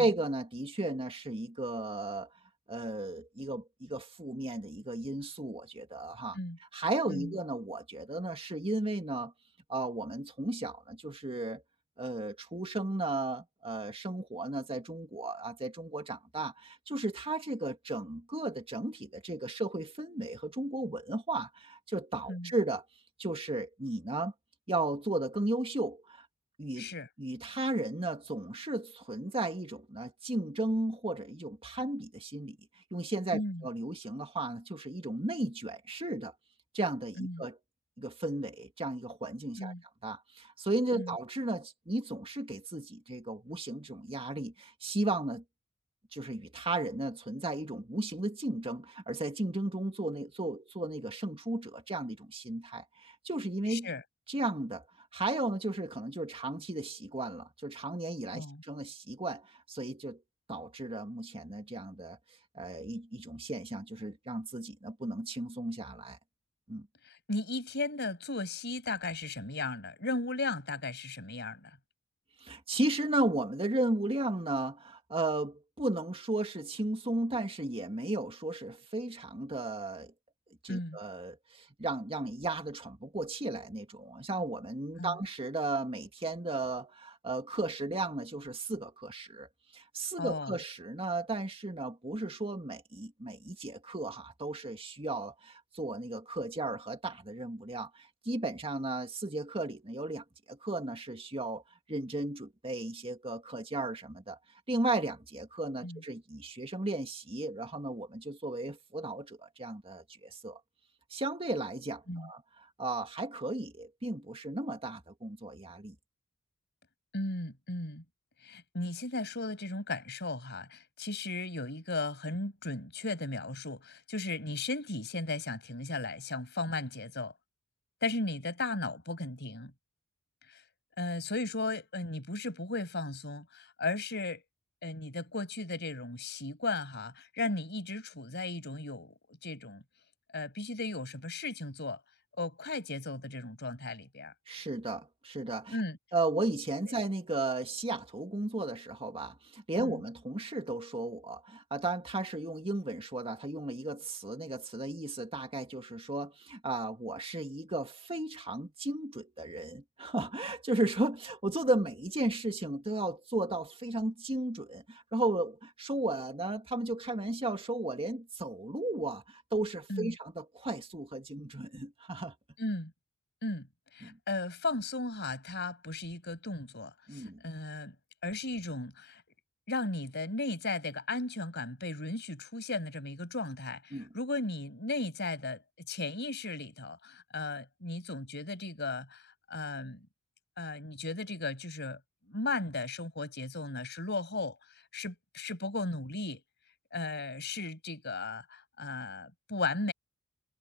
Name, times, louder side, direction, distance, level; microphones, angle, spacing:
voice 1, 0.0-2.3 2.7-6.4 6.7-9.3 9.7-11.6 12.0-22.8 23.2-24.3 24.7-26.3 26.6-26.9 27.2-36.3 36.7-37.6 38.0-39.7 40.0-45.4 46.1-53.9 54.3-60.2 60.5-62.2 62.5-66.2 66.7-66.9 72.4-80.1 80.6-101.6 101.9-104.4 104.7-110.6 111.1-115.9 144.5-145.8 146.1-172.3 174.0-174.2 177.1-177.4 183.9-184.1, right 2 dB, 25° right, 2.1 m, -35 dB
voice 2, 26.8-27.1 33.3-33.6 37.2-37.4 39.6-39.8 40.9-41.2 53.7-54.0 58.3-58.6 67.0-71.8 80.7-81.0 85.0-85.2 90.2-90.6 105.8-106.0 112.1-112.3 117.1-118.0 118.4-127.3 128.0-129.7 130.5-130.6 131.0-134.4 134.8-139.1 139.4-139.8 140.3-142.0 142.4-144.3 145.7-146.0 149.8-150.0 169.9-170.1 172.6-172.9 173.4-173.7 173.9-177.9 178.2-179.2 179.7-190.1 190.6-192.0 192.3-196.4 196.9-199.9, left 3 dB, 50° left, 6.7 m, -36 dB
head